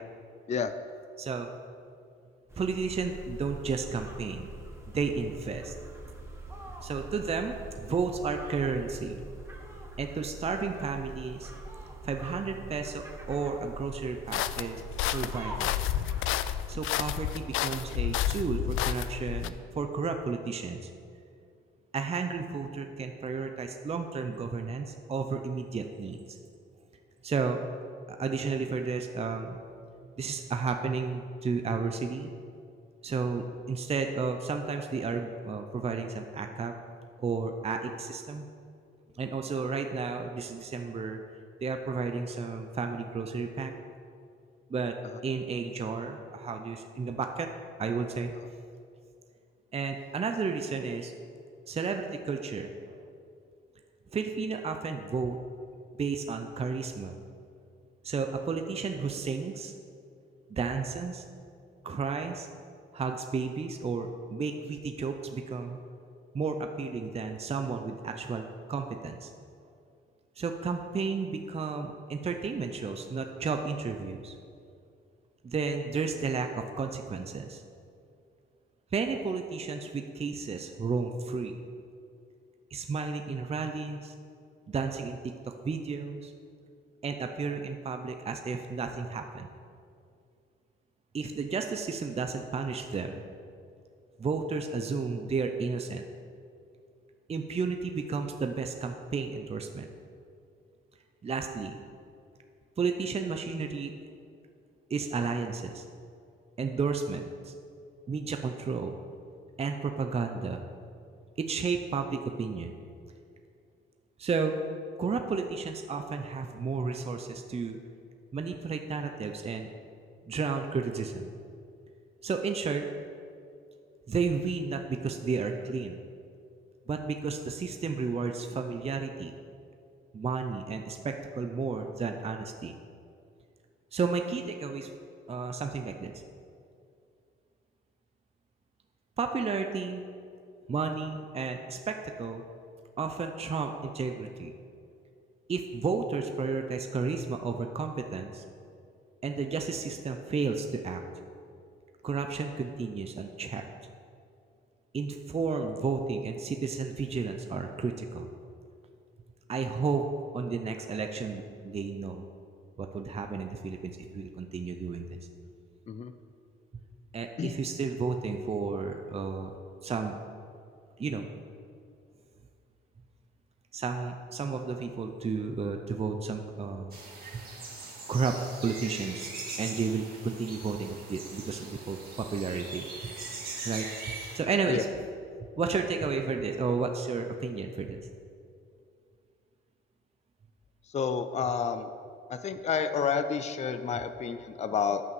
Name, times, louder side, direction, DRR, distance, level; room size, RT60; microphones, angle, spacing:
voice 1, 1.2-1.5 2.6-4.5 4.9-5.7 6.8-9.3 10.0-11.5 12.0-15.9 16.7-20.9 21.9-26.4 27.2-27.6 28.1-29.6 30.2-32.3 33.0-36.7 37.2-38.4 39.2-41.2 41.6-43.7 44.7-44.9 45.2-47.5 47.8-48.3 49.7-51.1 51.7-52.9 54.1-55.4 56.0-57.2 58.0-59.7 60.5-61.2 61.8-62.5 62.9-65.8 66.3-68.4 68.7-69.3 70.4-74.4 75.4-77.6 78.9-81.6 82.7-84.1 84.7-85.2 85.4-86.3 87.0-89.5 91.1-93.2 94.2-96.1 97.3-99.9 101.2-101.8 102.8-103.9 104.9-105.8 106.6-107.5 108.1-109.0 109.6-110.6 111.4-112.7 114.2-114.5 115.0-117.8 118.3-119.7 120.2-121.3 122.2-122.8 124.1-126.0 126.9-129.3 130.1-132.7 133.9-134.9 135.3-136.2 139.2-140.0 140.7-142.4 143.0-144.5 145.5-148.4 149.2-151.0 152.0-153.6 154.9-158.3 159.5-160.0 160.3-162.2 162.8-165.1 167.1-169.6 169.8-170.2 171.0-171.3 173.7-177.0 177.8-178.4 178.6-179.3 179.6-183.1 183.6-183.9 184.3-184.9 185.6-188.0, right 5 dB, 30° right, 5 dB, 0.7 m, -32 dB
sound 1, 2.5-18.1, right 2 dB, 15° right, 1.6 m, -44 dB
sound 2, 14.3-19.5, left 11 dB, 90° left, 0.4 m, -30 dB
sound 3, 176.9-184.4, right 3 dB, 50° right, 2.7 m, -41 dB
voice 2, 190.9-191.9 192.3-195.0, left 6 dB, 35° left, 11 dB, 0.5 m, -30 dB
9.6 x 5.6 x 7.1 m, 2.4 s
cardioid pair, 90°, 20 cm